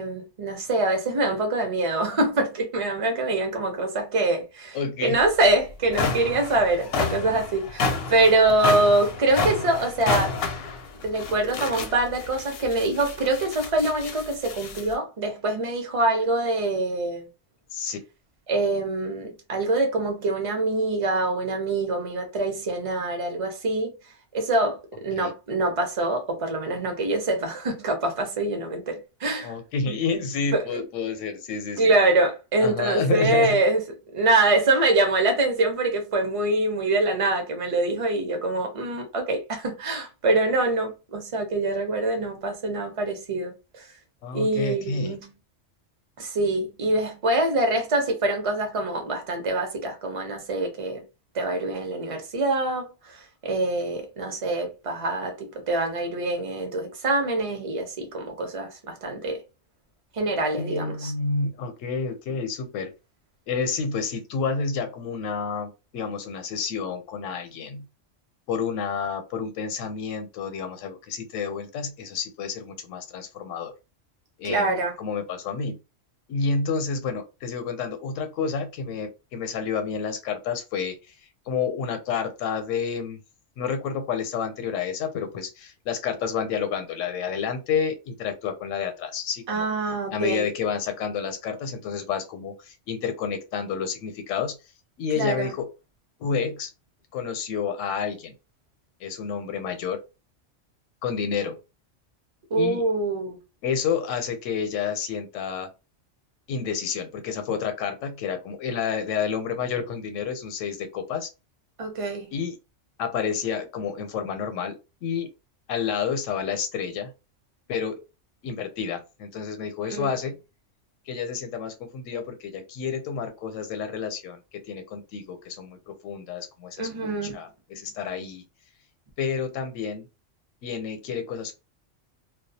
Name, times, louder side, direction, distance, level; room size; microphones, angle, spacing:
voice 1, 0.0-10.4 11.0-17.3 18.5-23.9 24.3-29.5 29.9-30.0 30.5-30.6 31.8-33.8 34.1-43.9 44.3-45.3 46.2-51.0 51.3-52.9 53.1-59.4 60.2-61.1 74.4-74.9 89.5-90.4 95.2-95.5 102.5-103.4 111.8-112.3 119.8-120.1 126.8-127.4, right 2 dB, 35° right, 0.6 m, -24 dB
voice 2, 4.7-5.2 17.7-18.0 25.2-25.3 29.4-31.9 32.6-33.6 44.2-45.1 60.6-62.9 63.5-67.9 68.5-73.7 74.4-75.8 76.3-80.9 81.5-83.2 83.6-89.7 90.1-94.6 95.0-95.7 96.2-96.7 97.1-98.3 99.0-100.0 101.0-101.6 102.6-102.8 103.6-105.7 106.5-111.3 112.3-112.6 113.0-114.7 115.0-115.3 115.7-117.1 117.7-118.0 118.4-120.4 121.1-124.4 124.7-128.4 129.2-130.1 130.6-131.5, left 6 dB, 85° left, 1.0 m, -29 dB
sound 1, 5.2-5.3 5.7-14.9, left 4 dB, 65° left, 0.7 m, -30 dB
2.3 x 2.2 x 2.7 m
omnidirectional pair, 1.3 m